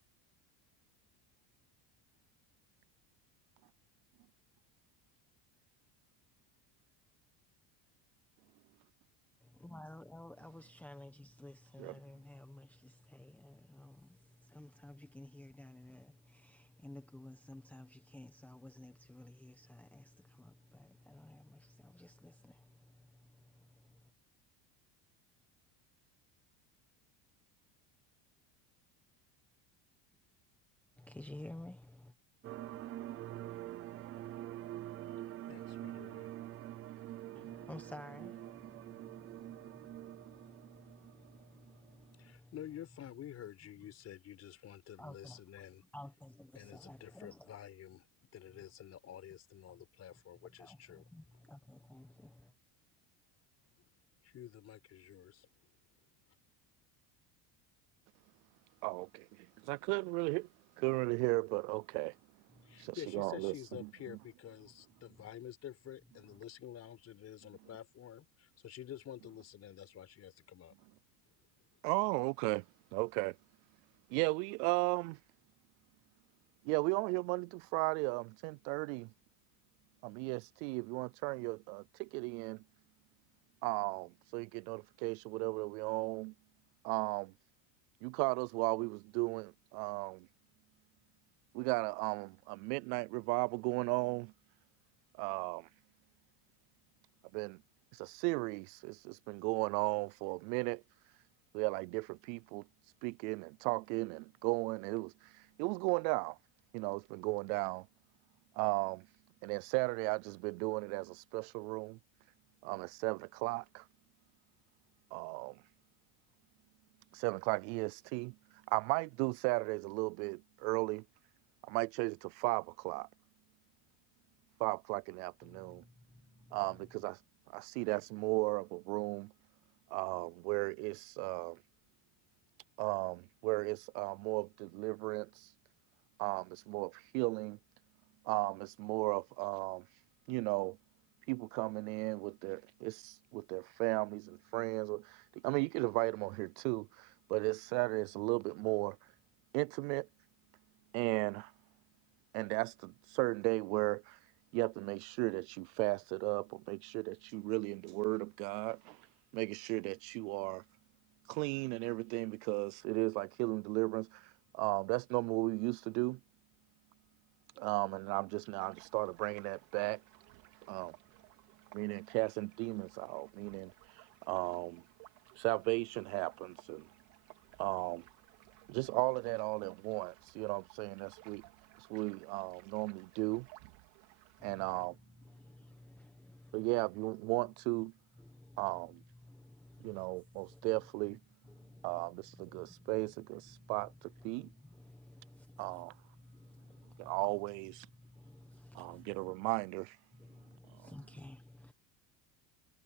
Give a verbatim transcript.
Well, I, I, I was trying to just listen. Yep. I didn't have much to say. I, um, sometimes you can hear down in the in the goo, and sometimes you can't. So I wasn't able to really hear. So I asked to come up, but I don't have much to say. I was just listening. Could you hear me? I'm sorry. No, you're fine. We heard you. You said you just want to okay. listen in, okay. and it's a different volume than it is in the audience than on the platform, which is true. Okay, thank you. Hugh, the mic is yours. Oh, okay. Because I couldn't really hear, couldn't really hear, but okay. So yeah, she said listen. She's up here because the volume is different in the listening lounge than it is on the platform. So she just wanted to listen in. That's why she has to come up. Oh, okay. Okay. Yeah, we um yeah, we on here Monday through Friday, um ten thirty um E S T. If you want to turn your uh, ticket in, um, so you get notification, whatever that we on. Um you called us while we was doing um we got a um a midnight revival going on. Um I've been it's a series. It's it's been going on for a minute. We had like different people speaking and talking and going. And it was, it was going down. You know, it's been going down. Um, and then Saturday, I just been doing it as a special room um, at seven o'clock. Um, seven o'clock E S T. I might do Saturdays a little bit early. I might change it to five o'clock. Five o'clock in the afternoon, um, because I I see that's more of a room. Um, where it's uh, um, where it's uh, more of deliverance, um, it's more of healing, um, it's more of um, you know, people coming in with their it's with their families and friends. I mean, you can invite them on here too, but it's Saturday. It's a little bit more intimate, and and that's the certain day where you have to make sure that you fasted up or make sure that you really in the Word of God. Making sure that you are clean and everything because it is like healing deliverance. Um, that's normally what we used to do. Um, and I'm just now I just started bringing that back, um, meaning casting demons out, meaning um, salvation happens and um, just all of that all at once. You know what I'm saying? That's what we, that's what we um, normally do. And um, but yeah, if you want to, um, you know, most definitely, um, this is a good space, a good spot to be. Um, you can always um, get a reminder. Okay.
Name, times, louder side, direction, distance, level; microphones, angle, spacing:
voice 1, 9.6-24.1 31.0-32.1 37.3-42.5 45.0-45.4 45.9-47.5 49.7-49.8 50.6-52.5 62.5-62.9 65.1-65.3 125.4-126.8 184.4-184.9 185.2-186.8 188.2-190.9 191.4-193.1 193.5-197.2 197.8-199.5 200.1-201.7, left 1 dB, 5° left, 1.0 m, -54 dB
sound 1, 32.4-42.3, right 14 dB, 30° right, 0.5 m, -46 dB
voice 2, 35.5-36.3 42.2-45.8 46.5-48.1 48.3-51.0 54.2-55.5 62.6-70.7, left 11 dB, 30° left, 4.8 m, -50 dB
voice 3, 58.8-60.5 60.8-62.2 62.8-63.5 71.8-72.6 72.9-73.4 74.1-75.2 76.6-79.1 80.0-82.6 83.6-86.3 86.8-87.3 88.0-90.3 91.5-94.3 95.2-95.7 97.3-97.6 97.9-100.8 101.5-102.6 103.0-105.1 105.6-106.4 106.7-107.9 108.6-109.1 109.4-112.0 112.6-113.8 115.1-115.6 117.1-118.3 118.7-121.0 121.6-123.1 124.6-125.8 126.5-127.2 127.5-129.3 129.9-131.6 132.8-135.5 136.2-137.6 138.3-139.9 140.3-140.8 141.3-149.0 149.5-150.1 150.9-151.5 152.3-154.2 154.5-159.0 159.3-160.6 161.3-166.2 167.6-170.0 170.7-170.9 171.7-174.8 175.3-176.9 177.6-178.0 178.7-181.4 181.8-183.5 184.4-185.0 186.5-187.9 188.6-189.0 189.8-191.2 191.8-194.5 195.6-195.9 197.0-197.9 198.7-200.0, right 29 dB, 85° right, 0.6 m, -35 dB
sound 2, 168.6-184.9, right 21 dB, 60° right, 3.5 m, -61 dB
cardioid pair, 175°, 48 cm